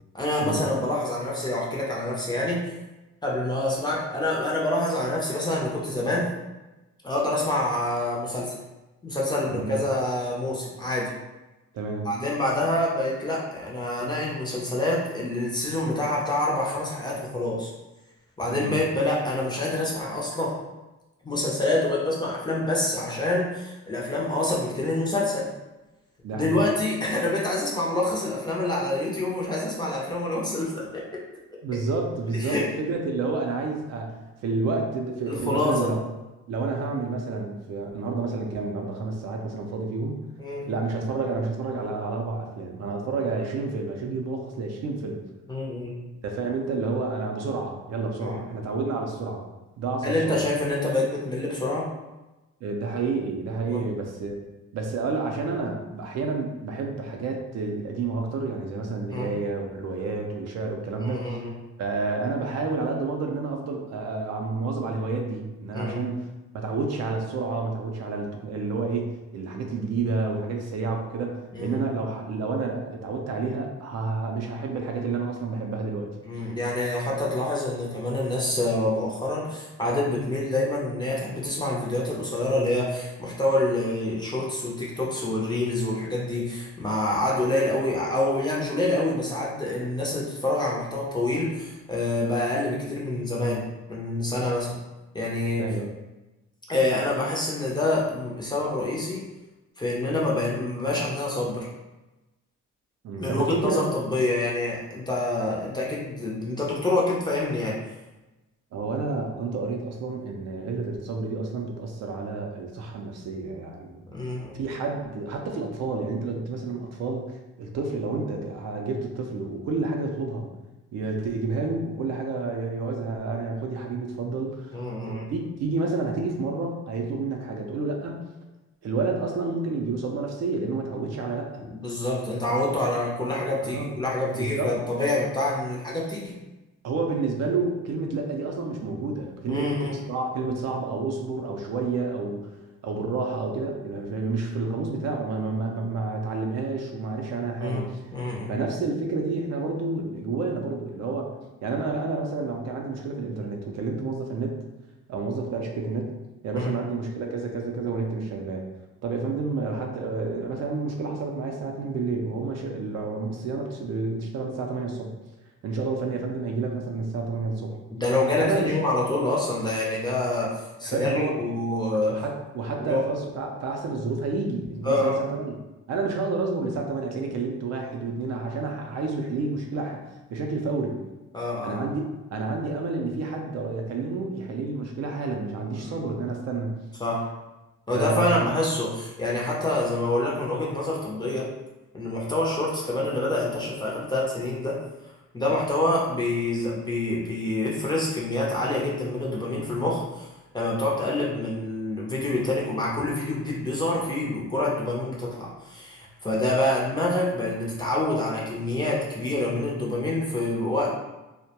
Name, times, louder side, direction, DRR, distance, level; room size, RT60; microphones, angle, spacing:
voice 1, 0.1-2.6 3.2-6.3 7.0-8.5 9.0-11.1 12.0-17.7 18.4-20.5 21.2-25.5 26.3-31.2 32.4-32.6 35.3-35.9 40.4-40.7 45.5-45.9 48.2-48.4 50.0-51.9 53.7-53.8 59.1-59.3 61.0-61.5 65.7-66.0 71.5-71.8 76.2-93.6 93.9-94.7 95.1-95.6 96.7-99.2 99.8-101.7 103.2-107.8 114.1-114.6 124.7-125.3 131.6-136.3 139.5-139.9 147.6-148.5 156.5-156.7 167.9-170.5 170.8-172.1 172.8-173.0 174.8-175.2 181.3-181.9 185.7-186.0 187.0-187.2 187.9-191.5 191.9-194.8 195.3-200.3 200.5-210.9, left 2 dB, 15° left, -4 dB, 0.4 m, -27 dB
voice 2, 11.7-12.1 18.5-18.8 26.2-26.6 31.6-36.0 36.5-40.2 40.6-45.2 46.2-49.4 49.8-50.4 52.6-54.4 54.7-61.4 61.8-66.3 66.5-76.1 95.5-95.9 103.0-103.9 108.7-114.0 114.6-120.5 120.9-124.8 125.0-128.3 128.8-131.7 133.6-133.9 134.3-134.7 136.8-142.5 142.8-148.0 148.5-151.3 151.6-154.6 155.1-156.1 156.4-158.7 159.0-165.1 165.6-167.8 168.4-168.8 170.8-171.4 172.1-175.5 175.9-181.0 181.6-186.8 187.9-188.6, right 3 dB, 65° right, 2 dB, 0.4 m, -29 dB
2.2 x 2.1 x 2.8 m, 1.0 s
cardioid pair, 150°, 29 cm